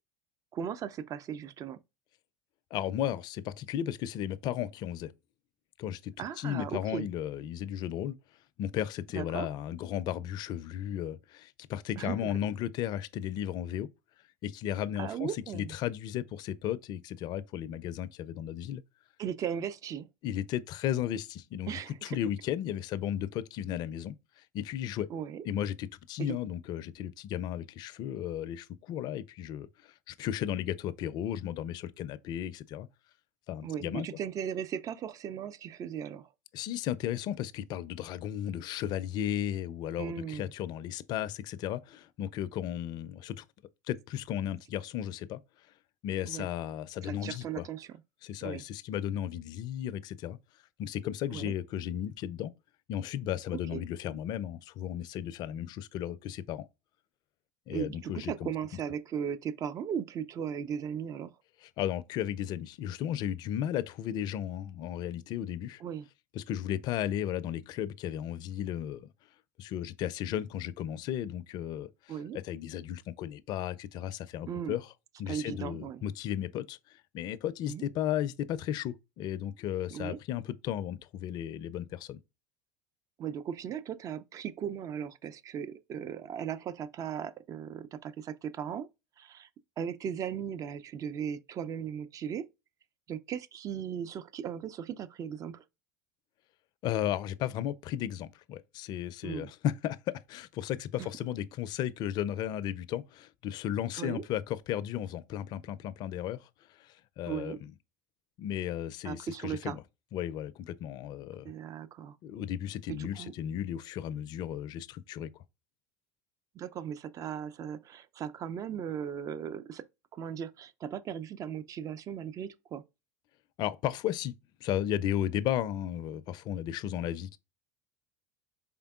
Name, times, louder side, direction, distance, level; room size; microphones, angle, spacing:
voice 1, 0.5-1.8 6.2-7.1 9.1-9.5 12.0-12.3 15.0-15.7 19.2-20.1 21.7-22.2 25.1-25.4 26.2-26.4 33.6-36.3 40.0-40.5 46.2-46.5 47.0-48.0 48.4-48.6 51.3-51.5 53.7-53.8 57.7-61.3 65.8-66.1 72.1-72.4 74.5-74.8 75.3-76.0 77.7-77.8 79.9-80.2 83.2-88.9 89.2-89.5 89.8-92.5 93.1-95.6 99.2-99.5 101.0-101.1 104.0-104.2 107.3-107.6 109.0-109.8 111.4-112.2 112.9-113.3 116.5-119.9 120.1-122.8, right 8 dB, 40° right, 0.4 m, -37 dB
voice 2, 2.7-5.1 5.8-8.2 8.6-13.9 14.4-18.8 20.2-21.7 22.0-24.2 24.5-25.1 25.4-32.9 33.5-34.1 36.5-43.4 43.9-45.4 46.0-47.7 48.2-50.4 50.8-52.5 52.9-56.7 57.7-58.5 61.8-65.8 66.3-69.1 69.6-74.9 75.2-82.2 96.8-106.5 106.8-107.7 108.4-109.8 110.1-111.5 112.2-115.3 123.6-124.3 124.6-127.4, left 11 dB, 50° left, 0.4 m, -34 dB
4.4 x 3.4 x 2.3 m
hypercardioid pair, 85°, 9 cm